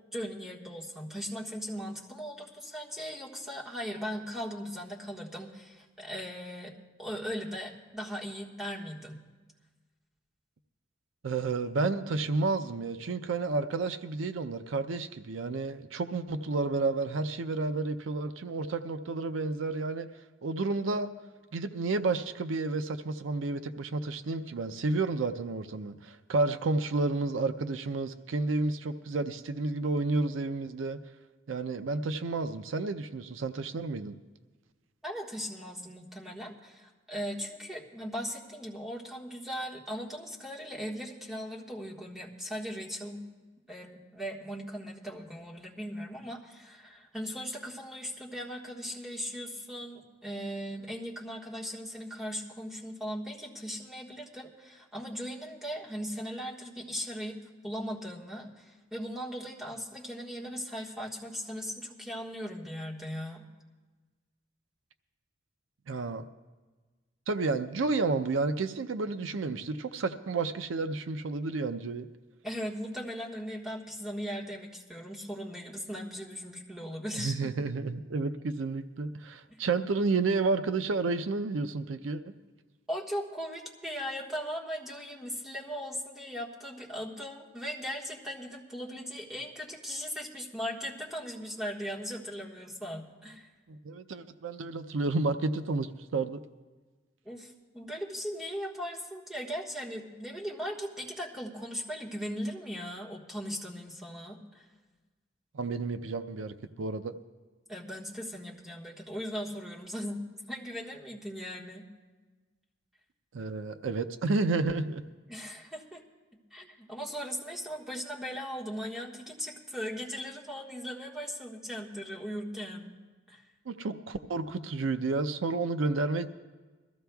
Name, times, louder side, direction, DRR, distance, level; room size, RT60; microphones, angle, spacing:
voice 1, 0.1-6.7 7.0-9.2 35.0-43.2 43.7-63.4 72.4-77.5 79.5-79.6 82.9-93.5 97.2-104.6 107.7-110.2 110.5-111.9 115.3-116.0 116.5-122.9 123.3-123.4, equal, ahead, -4 dB, 1.5 m, -38 dB
voice 2, 11.2-20.1 20.4-21.1 21.5-31.0 31.5-34.2 65.9-66.2 67.3-72.1 77.2-82.2 93.7-96.4 105.5-107.1 113.3-115.0 123.7-126.3, right 3 dB, 85° right, 10 dB, 0.5 m, -31 dB
22.5 x 14.5 x 2.3 m, 1.3 s
head